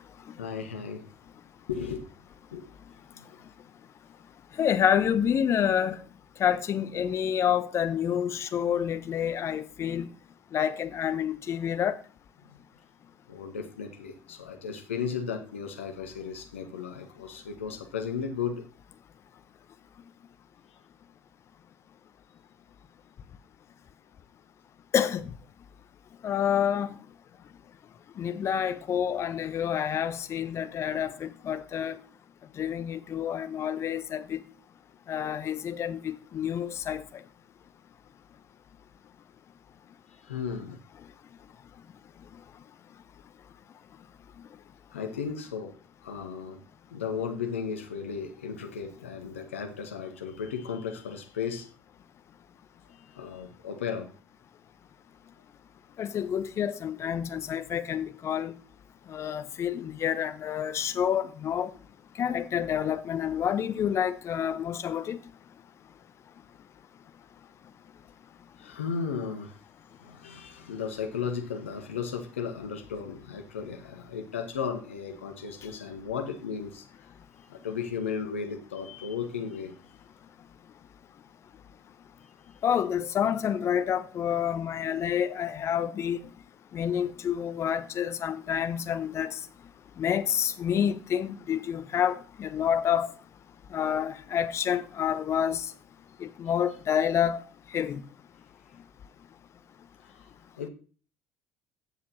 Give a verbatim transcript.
Hi, hi. Hey, have you been uh, catching any of the new show lately? I feel like an I'm in T V rut. Oh, definitely. So I just finished that new sci-fi series Nebula. It was it was surprisingly good. Uh, Nibla Echo and Hero, I have seen that ad of it worth uh, driving into. I'm always a bit uh, hesitant with new sci-fi. Hmm. I think so. Uh, the world building is really intricate, and the characters are actually pretty complex for a space uh, opera. That's a good here sometimes, and sci-fi can be called uh, feel in here and uh, show no character development. And what did you like uh, most about it? Hmm. The psychological, the philosophical undertone actually uh, it touched on A I consciousness and what it means uh, to be human in a really thought-provoking way. Oh, that sounds and right up uh, my alley. I have been meaning to watch uh, sometimes, and that makes me think. Did you have a lot of uh, action, or was it more dialogue heavy? It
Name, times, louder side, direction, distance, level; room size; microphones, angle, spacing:
voice 1, 0.4-1.1 1.7-2.0 2.5-2.7 3.1-3.3 13.3-18.6 40.2-40.8 44.9-45.7 46.0-46.6 46.9-51.7 53.1-54.1 68.6-69.5 70.0-76.8 77.5-79.7 100.0-100.3 100.6-100.7, left 6 dB, 75° left, 1.6 m, -35 dB
voice 2, 4.6-6.0 6.4-10.1 10.5-12.0 24.9-25.3 26.2-26.9 28.2-32.0 32.6-34.4 35.1-37.0 56.0-58.5 59.1-61.7 62.2-65.2 82.6-86.2 86.7-89.4 90.0-93.1 93.7-95.6 96.2-97.4 97.7-98.0, left 9 dB, 40° left, 1.1 m, -28 dB
13.0 x 7.2 x 4.3 m
figure-of-eight pair, 55°, 7 cm